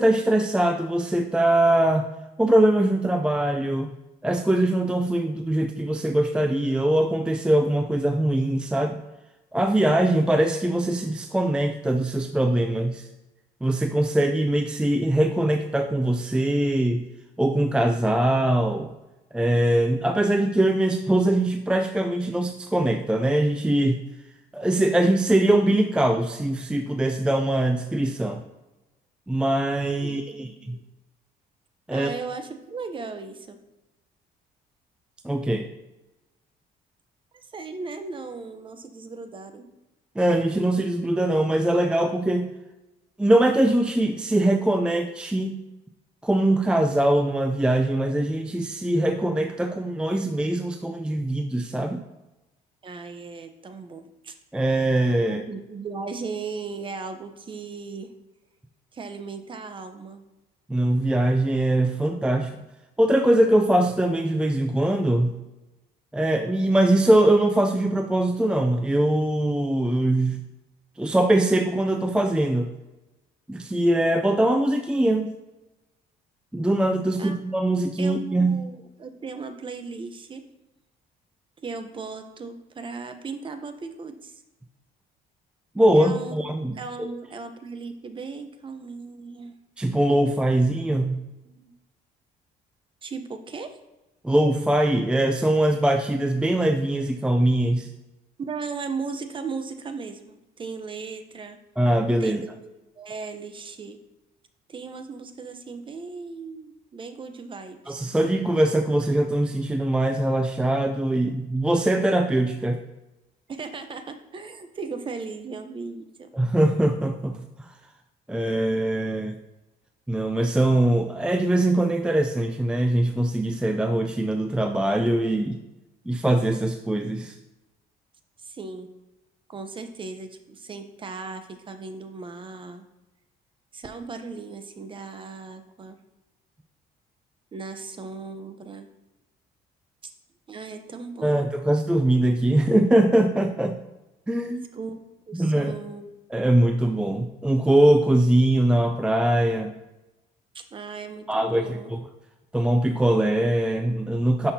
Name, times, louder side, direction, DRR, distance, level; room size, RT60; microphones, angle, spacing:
voice 1, 0.0-2.1 2.4-3.9 4.2-9.0 9.5-13.1 13.6-17.0 17.4-18.9 19.3-24.0 24.5-28.4 29.3-30.7 31.9-32.1 35.2-35.7 40.2-42.5 43.2-45.6 46.2-52.0 54.5-55.4 60.7-62.6 63.0-65.4 66.1-70.4 71.0-72.7 73.5-75.3 76.5-78.7 85.8-87.1 89.8-91.2 94.2-97.9 101.8-102.4 107.9-112.8 116.3-117.7 118.3-119.4 120.1-125.6 126.1-127.4 141.2-143.8 144.3-144.7 145.3-145.7 146.3-149.7 151.3-152.0 152.5-154.5, right 1 dB, 5° right, 6 dB, 0.4 m, -22 dB
voice 2, 30.0-30.8 31.9-33.6 37.5-39.7 52.8-54.3 55.2-58.1 58.9-60.2 77.2-77.4 78.0-80.4 81.6-84.4 85.9-86.4 86.7-89.5 91.4-91.7 93.0-93.8 98.4-101.6 102.2-104.0 104.7-108.1 113.5-116.3 128.4-128.9 129.5-132.8 133.7-136.0 137.5-138.9 140.0-140.1 140.5-141.4 144.7-146.1 150.5-151.9, right 4 dB, 30° right, 8 dB, 0.8 m, -37 dB
9.9 x 5.7 x 2.8 m, 1.0 s
cardioid pair, 110°, 17 cm